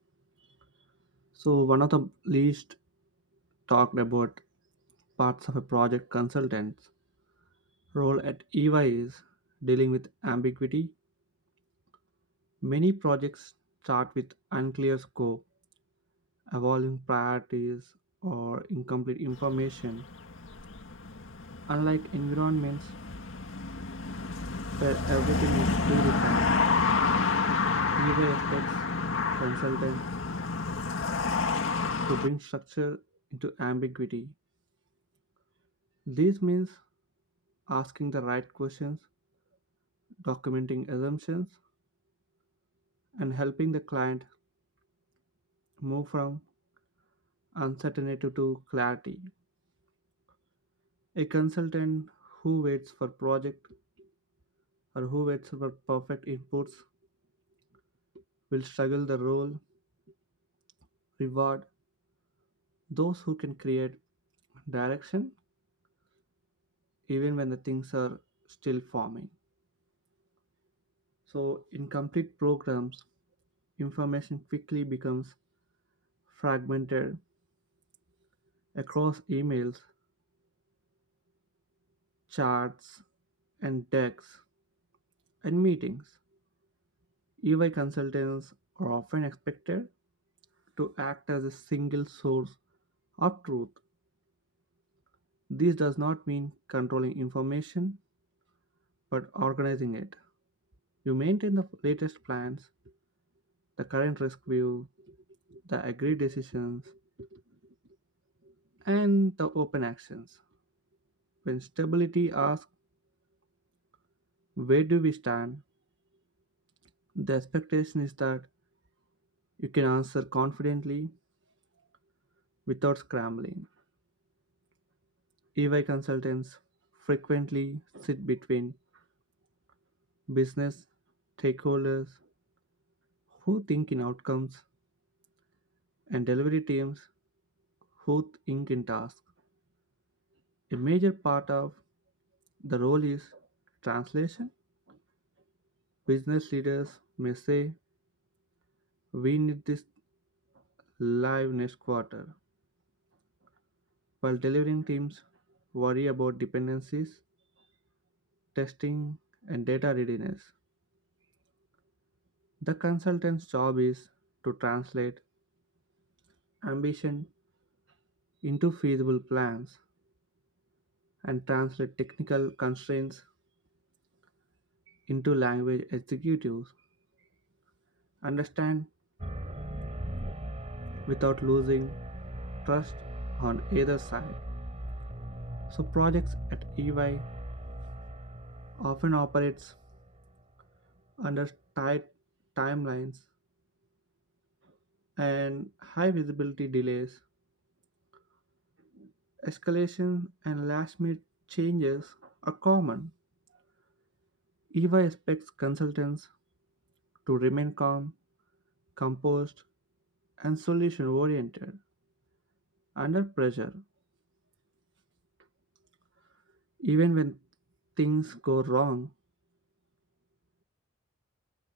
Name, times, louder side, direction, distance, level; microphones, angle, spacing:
voice 1, 1.3-2.6 3.7-4.3 5.2-6.7 7.9-9.2 9.6-10.9 12.6-13.5 13.8-15.4 16.5-17.8 18.2-20.0 21.7-22.9 24.8-26.5 28.0-28.9 29.3-30.0 32.1-33.0 33.4-34.3 36.1-36.8 37.7-39.0 40.2-41.5 43.1-44.2 45.8-46.4 47.5-49.3 51.1-53.6 54.9-56.8 58.5-59.6 61.2-61.6 62.9-64.0 64.7-65.3 67.1-68.2 68.6-69.3 71.3-73.0 73.8-75.3 76.4-77.2 78.7-79.8 82.3-83.0 83.6-84.4 85.4-86.0 87.4-88.5 88.8-89.9 90.8-92.5 93.2-93.7 95.5-98.0 99.1-100.1 101.0-102.7 103.8-104.9 105.7-106.8 108.8-110.4 111.4-112.6 114.6-115.6 117.1-118.5 119.6-121.1 122.7-123.7 125.5-126.6 127.0-128.7 130.3-130.8 131.4-132.1 133.5-134.6 136.1-137.1 138.1-139.1 140.7-141.7 142.6-143.4 143.8-144.5 146.1-147.7 149.1-149.8 151.0-152.3 154.2-155.2 155.7-157.2 158.5-159.2 159.4-160.5 162.6-164.1 164.4-165.2 166.6-167.3 168.4-169.8 171.2-173.2 175.1-176.7 178.2-178.9 181.1-181.9 182.6-182.9 183.4-184.3 185.7-187.2 188.8-189.7 191.2-192.1 192.6-193.2 195.2-197.2 199.4-201.2 201.5-202.1 202.4-203.1 204.7-206.3 207.3-208.1 209.0-209.5 210.4-211.8 213.0-213.8 216.8-217.4 218.0-219.1, right 2 dB, 65° right, 1.5 m, -29 dB
sound 1, 19.3-32.3, left 4 dB, 75° left, 1.8 m, -29 dB
sound 2, 179.2-190.4, equal, 30° right, 4.1 m, -39 dB
head